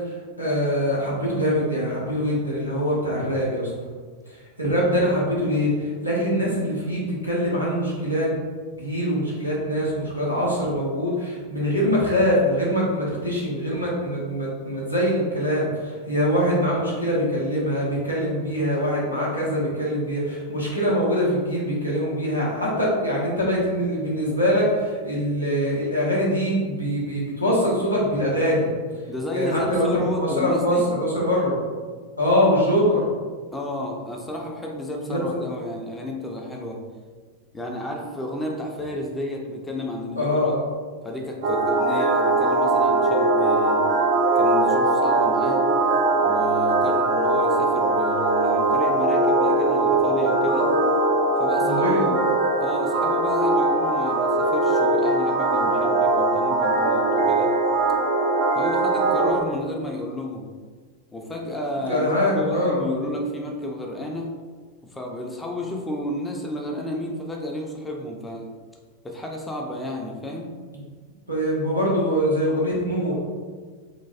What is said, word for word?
آه حبيته جامد يعني، حبيته جدا، اللي هو بتاع الراب يا اسطى. الراب ده انا حبيته ليه؟ لاجل الناس اللي فيه بتتكلم عن مشكلات جيل ومشكلات ناس ومشكلات عصر موجود، من غير ما تخاف، من غير ما ما تختشي، من غير ما ما, ما, ما تزين الكلام. هي واحد معاه مشكلة بيكلمها بيتكلم بيها، واحد معاه كذا بيتكلم بيها، مشكلة موجودة في الجيل بيتكلموا بيها. حتى يعني انت بقيت إن- بالنسبة لك ال- الأغاني دي بي بي بتوصل صوتك بالأغاني. ده يعني زي زياد حتى لو انت ثروت بتوصلها والناس في دي. مصر توصل بره. اه والجوكر. اه انا الصراحه بحب زياد ثروت قوي، يعني اغانيه بتبقى حلوه. يعني عارف اغنيه بتاع فارس ديت بيتكلم عن الهجره، اه. فدي كانت اغنيه بيتكلم مثلا عن شاب آه، كان ظروف صعبه معاه، وقرر ان هو يسافر ال- عن طريق المراكب بقى كده لايطاليا وكده. فبقى اصحابه، والرحلة. اه اصحابه بقى قعدوا يقولوا له ما, ما تسافرش واهلك واحنا بنحبك وانت ممكن تموت وكده. فهو خد القرار من غير ما يقول لهم، وفجأة كان أصحابه عارف بقى اه. بيقولوا لك في مركب غرقانة، فأصحابه يشوفوا الناس اللي غرقانة مين، ففجأة ليهم صاحبهم، فكانت حاجة صعبة يعني، فاهم. طيب، ما برضه زي أغنية نور.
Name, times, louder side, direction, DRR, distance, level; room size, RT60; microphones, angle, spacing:
voice 1, 0.1-3.7 4.3-8.4 8.7-28.7 29.3-31.6 32.2-33.0 35.0-35.2 40.2-40.6 51.6-52.0 61.9-62.9 70.7-70.8 71.3-73.2, equal, 90° left, -6 dB, 0.8 m, -23 dB
voice 2, 29.1-30.9 33.5-36.8 37.5-40.5 41.0-43.9 44.3-45.6 46.2-50.7 51.4-52.3 52.6-57.5 58.5-60.5 61.1-64.3 64.9-68.5 69.0-70.5, left 1 dB, 10° left, 0 dB, 0.4 m, -31 dB
sound 1, 41.4-59.3, right 2 dB, 50° right, 0.4 m, -21 dB
3.1 x 2.2 x 2.4 m, 1.5 s
figure-of-eight pair, 90°, 0 cm